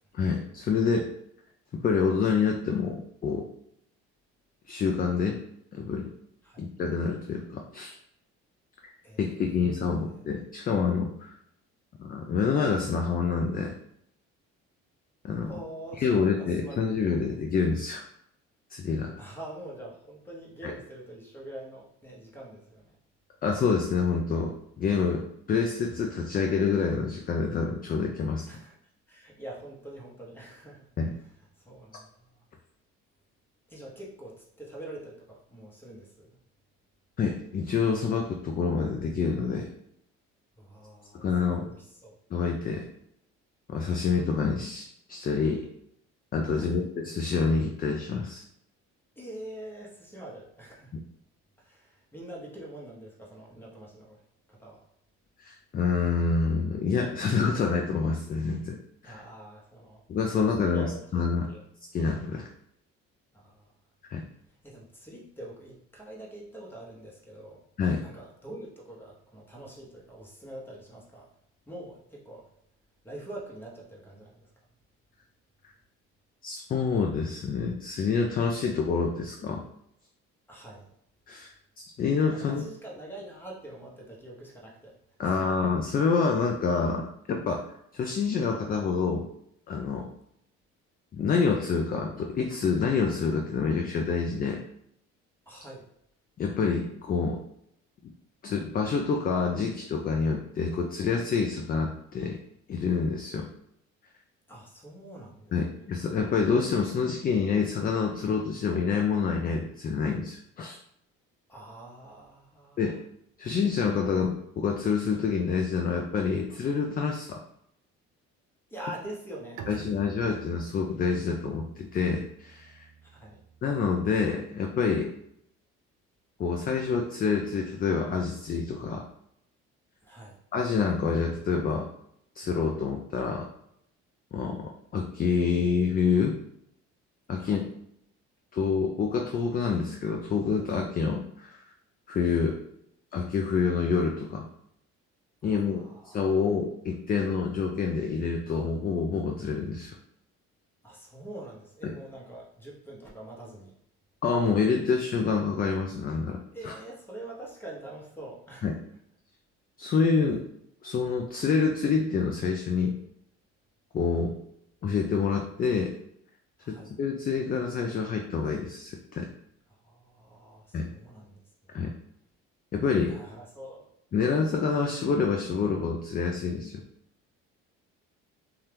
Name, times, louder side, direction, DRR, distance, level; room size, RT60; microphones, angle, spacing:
voice 1, 0.1-1.1 1.7-3.5 4.7-5.4 5.7-6.1 6.6-8.0 9.2-11.3 12.0-13.7 15.2-15.5 16.0-18.0 18.7-19.1 20.6-20.7 23.4-28.5 31.0-31.1 37.2-39.7 41.1-41.7 42.3-42.8 43.7-45.7 46.3-48.4 50.9-51.0 55.4-58.8 59.0-59.2 60.1-60.9 61.1-61.5 61.9-62.5 64.1-64.2 67.8-68.0 76.4-79.6 81.3-81.5 81.8-82.7 85.2-87.6 87.9-89.3 89.7-90.1 91.1-94.6 96.4-97.4 98.0-98.1 98.4-102.4 102.7-103.5 105.5-110.8 112.8-113.0 113.4-117.4 119.7-122.9 123.6-125.1 126.4-129.0 130.5-131.9 132.4-133.5 134.3-136.4 137.3-137.6 138.5-141.6 142.1-142.6 143.1-144.5 145.4-149.9 151.8-151.9 154.2-156.7 158.6-158.8 159.8-160.4 160.8-163.0 163.9-164.4 164.8-165.9 166.7-169.3 170.7-170.9 171.7-171.9 172.7-173.2 174.1-176.8, left 5 dB, 30° left, 2 dB, 0.4 m, -27 dB
voice 2, 9.0-10.4 15.5-17.0 19.2-22.9 28.5-28.8 29.1-30.9 31.2-32.4 33.7-36.4 40.6-42.2 46.5-46.8 49.2-50.9 51.6-54.2 54.5-54.8 59.0-60.0 60.3-61.6 63.3-63.7 64.5-67.6 68.0-71.3 71.7-72.5 73.0-74.5 80.5-80.9 82.3-85.0 85.2-85.6 95.5-95.9 104.5-105.5 111.5-112.9 118.7-120.0 123.0-123.4 130.0-130.4 137.4-137.7 145.4-146.4 150.8-153.7 156.5-158.8 166.6-167.0 169.7-171.8 173.1-174.3, right 1 dB, 5° left, -3 dB, 0.9 m, -45 dB
Bowed string instrument, 119.6-125.2, right 7 dB, 75° right, 0.5 m, -49 dB
2.7 x 2.3 x 3.3 m, 0.74 s
supercardioid pair, 90°, 30 cm